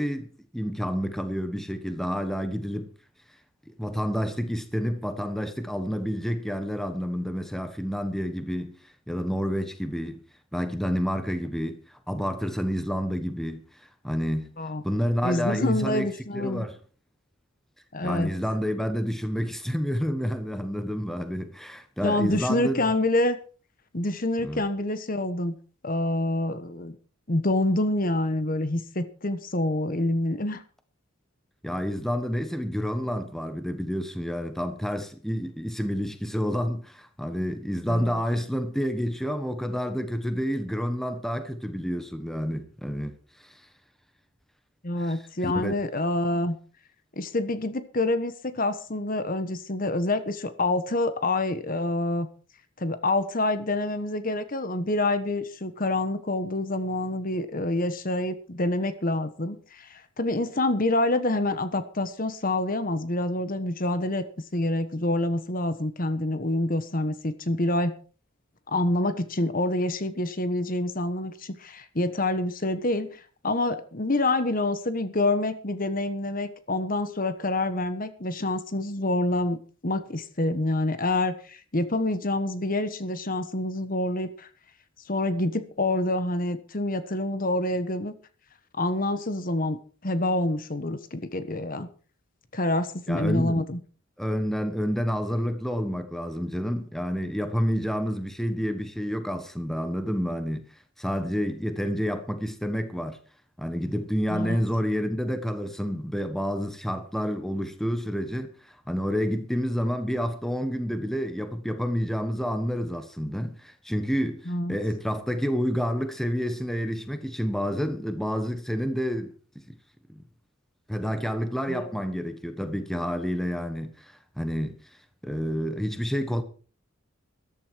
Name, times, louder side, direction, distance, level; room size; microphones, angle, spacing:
voice 1, 0.0-2.9 3.8-8.8 9.1-10.2 10.5-14.5 14.8-16.1 16.3-16.8 18.0-22.9 24.4-24.6 31.6-43.7 45.0-45.7 93.1-93.6 94.2-100.7 101.0-103.2 103.6-119.3 119.7-119.8 120.1-120.2 120.9-124.8 125.2-126.4, equal, ahead, 1.2 m, -29 dB
voice 2, 15.2-16.6 17.9-18.3 22.0-23.4 23.9-25.5 25.8-27.0 27.3-30.6 37.9-38.1 44.8-46.6 47.2-52.3 52.8-64.2 64.5-67.9 68.7-79.6 79.8-84.5 85.1-88.1 88.8-89.8 90.0-91.9 92.5-93.8 104.3-104.6 114.5-114.8 121.7-121.9, left 2 dB, 40° left, 1.2 m, -27 dB
14.0 x 12.5 x 4.7 m
head